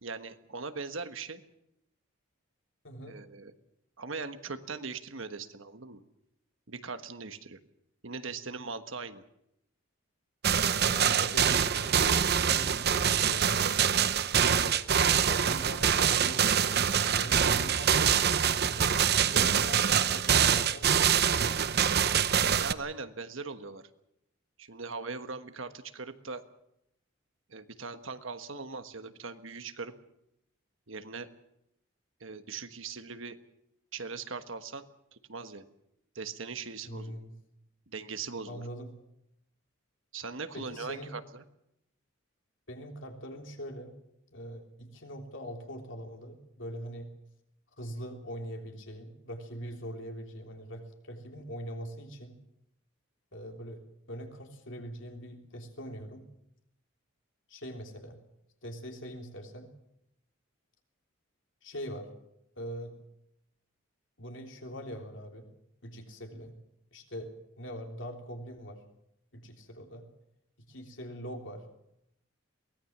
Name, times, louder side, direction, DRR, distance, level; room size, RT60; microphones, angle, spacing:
voice 1, 0.0-1.4 3.1-3.5 4.0-6.0 6.7-7.6 8.0-9.2 22.6-23.9 24.6-26.4 27.5-29.9 30.9-31.3 32.2-33.4 33.9-34.9 35.1-35.7 36.1-37.2 37.9-38.6 40.1-41.4, right 4 dB, 70° right, 9 dB, 1.4 m, -40 dB
voice 2, 2.8-3.2 10.8-13.8 14.4-14.8 15.1-21.4 36.8-37.3 38.5-38.9 40.5-41.2 42.7-43.9 44.3-47.1 47.8-52.4 53.3-53.8 54.1-56.3 57.5-58.2 58.6-59.7 61.6-62.1 62.6-62.9 64.2-65.5 65.8-66.6 66.9-68.8 69.3-70.1 70.7-71.7, equal, 60° left, 3 dB, 3.4 m, -42 dB
sound 1, 10.4-22.7, right 8 dB, 50° right, 0.8 m, -25 dB
23.0 x 18.0 x 7.3 m, 0.80 s
head